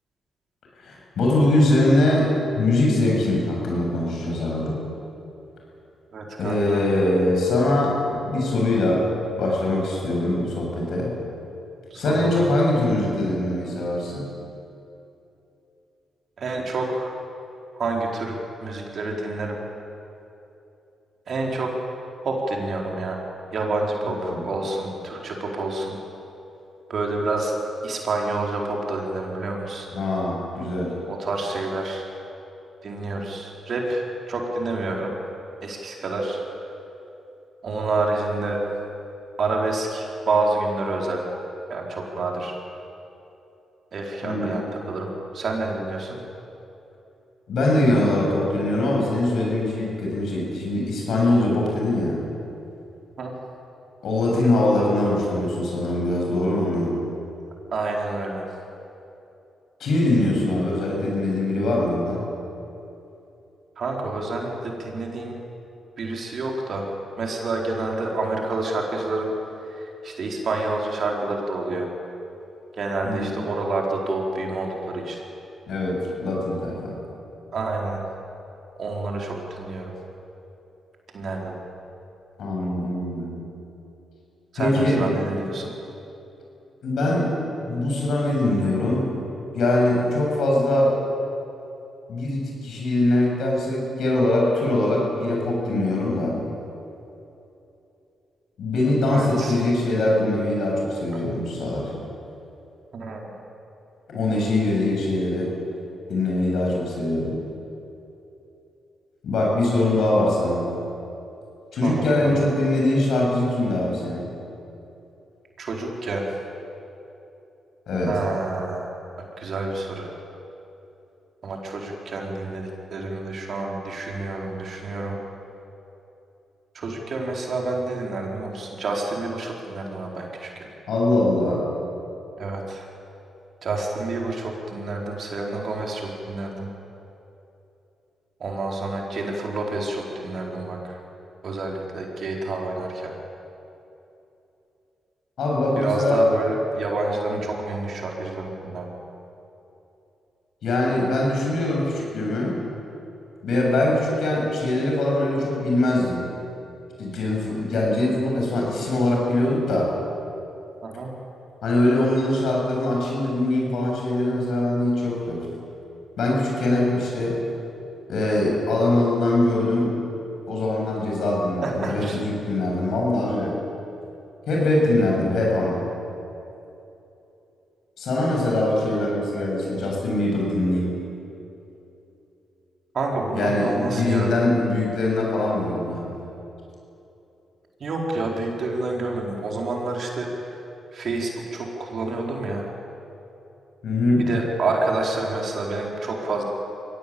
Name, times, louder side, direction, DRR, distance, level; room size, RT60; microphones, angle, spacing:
voice 1, 0.8-4.8 6.4-9.1 9.4-11.1 11.9-14.3 24.1-24.4 29.9-31.0 44.2-44.6 47.5-52.2 54.0-57.0 59.8-62.3 73.0-73.3 75.7-76.9 82.4-83.4 84.6-85.1 86.8-87.4 87.7-89.1 89.5-91.0 92.1-96.4 98.6-101.9 104.1-105.5 106.1-107.4 109.2-110.7 111.7-114.3 117.9-118.1 130.9-131.6 145.4-146.3 147.3-147.4 150.6-152.6 153.4-156.3 157.0-159.9 161.6-165.5 166.2-167.4 168.1-169.9 170.5-173.6 174.5-175.8 178.0-180.9 183.3-186.2 193.8-194.3, left 1 dB, 70° left, -2 dB, 7.6 m, -22 dB
voice 2, 6.1-6.8 11.9-12.5 16.4-17.1 17.8-19.6 21.3-21.7 22.2-23.2 23.5-26.0 26.9-27.5 27.8-29.9 31.1-32.1 32.8-35.1 35.6-36.4 37.6-38.7 39.4-41.2 41.7-42.5 43.9-46.2 53.2-53.3 57.7-58.5 63.8-65.4 66.0-66.9 67.2-71.9 72.8-75.2 77.5-78.0 78.8-79.9 81.1-81.5 84.5-85.7 99.1-99.6 102.9-103.3 111.8-112.4 115.6-116.2 118.1-118.9 119.4-120.1 121.4-125.2 126.7-130.7 132.4-132.9 133.6-136.7 138.4-141.0 141.4-143.2 145.8-149.0 160.8-161.1 171.6-172.2 182.9-184.3 187.8-190.6 190.9-192.7 194.2-196.4, right 2 dB, 60° right, 0 dB, 4.6 m, -28 dB
22.0 x 18.0 x 8.7 m, 2.9 s
hypercardioid pair, 45°, 0 cm